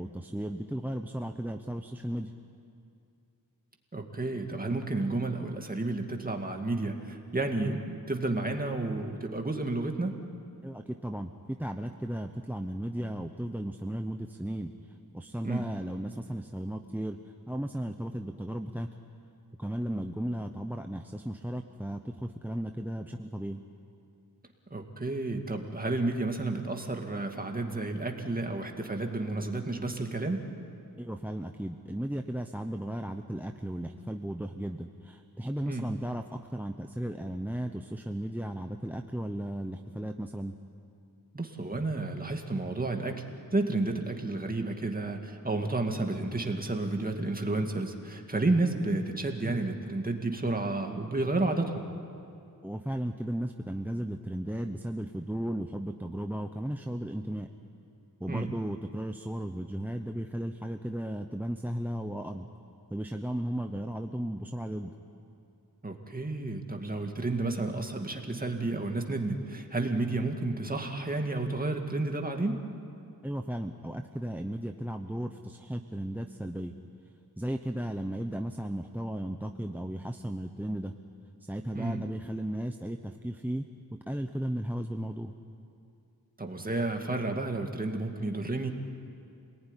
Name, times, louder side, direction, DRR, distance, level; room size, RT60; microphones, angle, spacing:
voice 1, 0.0-2.3 10.6-18.9 19.6-23.6 31.0-40.5 52.6-57.5 58.2-62.5 62.9-64.9 73.2-76.7 77.4-80.9 81.4-85.3, right 1 dB, 5° right, 6 dB, 0.8 m, -35 dB
voice 2, 3.9-10.2 15.4-15.7 24.7-30.4 35.7-35.8 41.3-43.2 43.5-51.9 58.3-58.5 65.8-72.6 81.7-82.0 86.4-88.7, right 2 dB, 25° right, 3 dB, 2.2 m, -31 dB
27.5 x 19.5 x 9.9 m, 2.5 s
wide cardioid pair, 115°, 37 cm